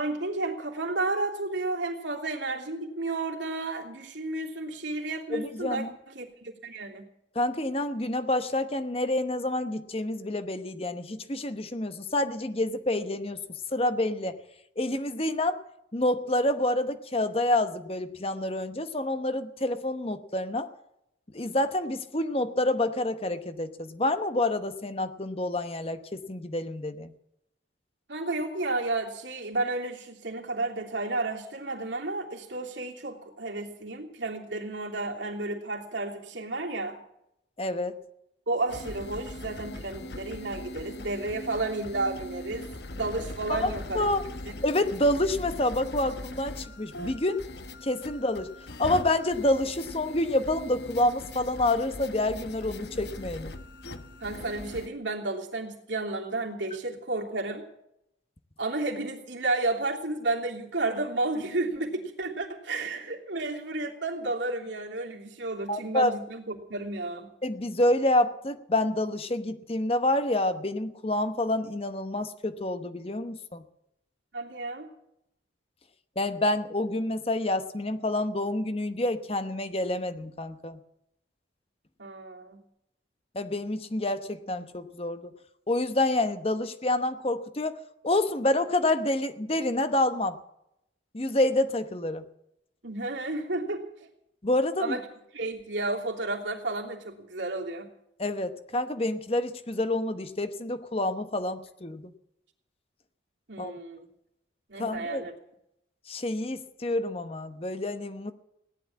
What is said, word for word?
Gidince hem kafan daha rahat oluyor hem fazla enerjin gitmiyor orada. Düşünmüyorsun, bir şeyleri Tabii yapmıyorsun. canım. Daha keyifli geçiyor yani. Kanka inan güne başlarken nereye ne zaman gideceğimiz bile belliydi yani. Hiçbir şey düşünmüyorsun. Sadece gezip eğleniyorsun. Sıra belli. Elimizde inan notlara bu arada kağıda yazdık böyle planları önce. Sonra onları telefon notlarına. E Zaten biz full notlara bakarak hareket edeceğiz. Var mı bu arada senin aklında olan yerler kesin gidelim dedi. Kanka yok ya ya şey ben öyle şu senin kadar detaylı araştırmadım ama işte o şeyi çok hevesliyim. Piramitlerin orada yani böyle parti tarzı bir şey var ya. Evet. O aşırı hoş. Zaten piramitlere illa gideriz. Devreye falan illa bineriz. Dalış falan yaparız. Aa, evet dalış mesela bak o aklımdan çıkmış. Bir gün kesin dalış. Ama bence dalışı son gün yapalım da kulağımız falan ağrırsa diğer günler onu çekmeyelim. Kanka sana bir şey diyeyim mi? Ben dalıştan ciddi anlamda hani dehşet korkarım. Ama hepiniz illa yaparsınız. Ben de yukarıda mal gibi beklemem. Mecburiyetten dalarım yani. Öyle bir şey olur. Çünkü ben Ama cidden korkarım ya. e, biz öyle yaptık. Ben dalışa gittiğimde var ya benim kulağım falan inanılmaz kötü oldu biliyor musun? Hadi ya. Yani ben o gün mesela Yasmin'in falan doğum günüydü ya kendime gelemedim kanka. Ha. Ya benim için gerçekten çok zordu. O yüzden yani dalış bir yandan korkutuyor. Olsun ben o kadar deli, derine dalmam. Yüzeyde takılırım. Bu arada Ama çok keyifli ya. O fotoğraflar falan da çok güzel oluyor. evet kanka benimkiler hiç güzel olmadı işte. Hepsinde kulağımı falan tutuyordu. Ama Hmm. Neyse kanka ayarlarım. şeyi istiyorum ama böyle hani mut-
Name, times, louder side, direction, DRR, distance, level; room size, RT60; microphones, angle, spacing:
voice 1, 0.0-7.0 28.1-37.0 38.5-44.1 44.4-44.5 54.2-57.6 58.6-67.3 74.3-74.9 82.0-82.6 92.8-93.8 94.8-95.1 95.3-97.9 103.5-104.1 104.7-105.4, right 2 dB, 80° right, 0 dB, 3.0 m, -32 dB
voice 2, 5.3-5.9 7.3-13.4 13.7-14.4 14.8-15.6 15.9-20.7 21.3-27.1 37.6-37.9 43.5-44.2 44.6-47.4 47.8-48.5 48.8-53.5 65.7-66.1 67.4-73.6 76.2-80.8 83.3-85.3 85.7-87.8 88.0-90.4 91.1-92.2 94.4-95.0 98.2-102.1 103.6-103.7 104.8-105.2 106.1-108.3, left 1 dB, 30° left, 10 dB, 1.0 m, -28 dB
sound 1, 38.7-54.9, left 1 dB, 60° left, 1.1 m, -40 dB
17.5 x 11.0 x 7.2 m, 0.80 s
head